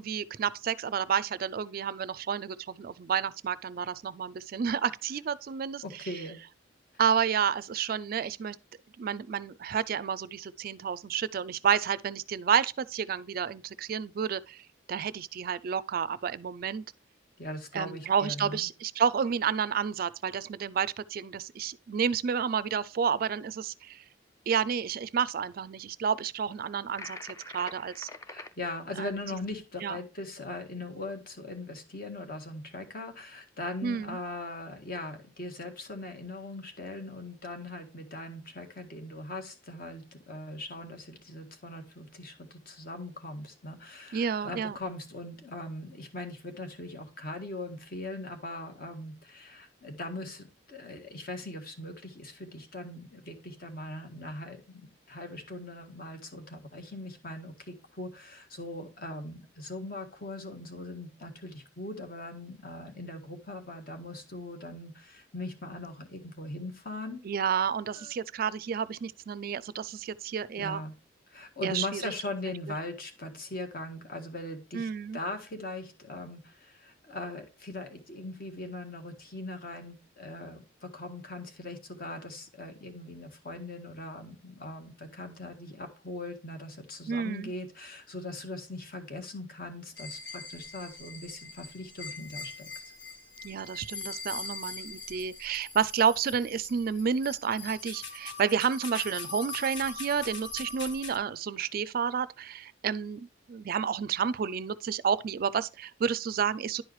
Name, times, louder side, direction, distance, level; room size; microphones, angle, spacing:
voice 1, 0.0-6.0 7.0-8.6 9.0-14.6 14.9-16.8 17.7-24.0 24.5-28.1 29.0-29.1 29.8-30.0 33.8-34.2 44.1-44.8 67.2-70.8 71.6-72.1 74.7-75.2 87.1-87.5 93.4-106.8, right 7 dB, 50° right, 0.3 m, -30 dB
voice 2, 5.8-6.4 17.4-18.7 28.3-67.2 67.9-68.1 70.6-70.9 71.3-92.7, left 2 dB, 50° left, 1.6 m, -40 dB
sound 1, 26.9-28.5, left 2 dB, 15° left, 0.5 m, -44 dB
sound 2, 90.0-101.2, left 4 dB, 80° left, 1.6 m, -42 dB
10.5 x 4.8 x 3.0 m
head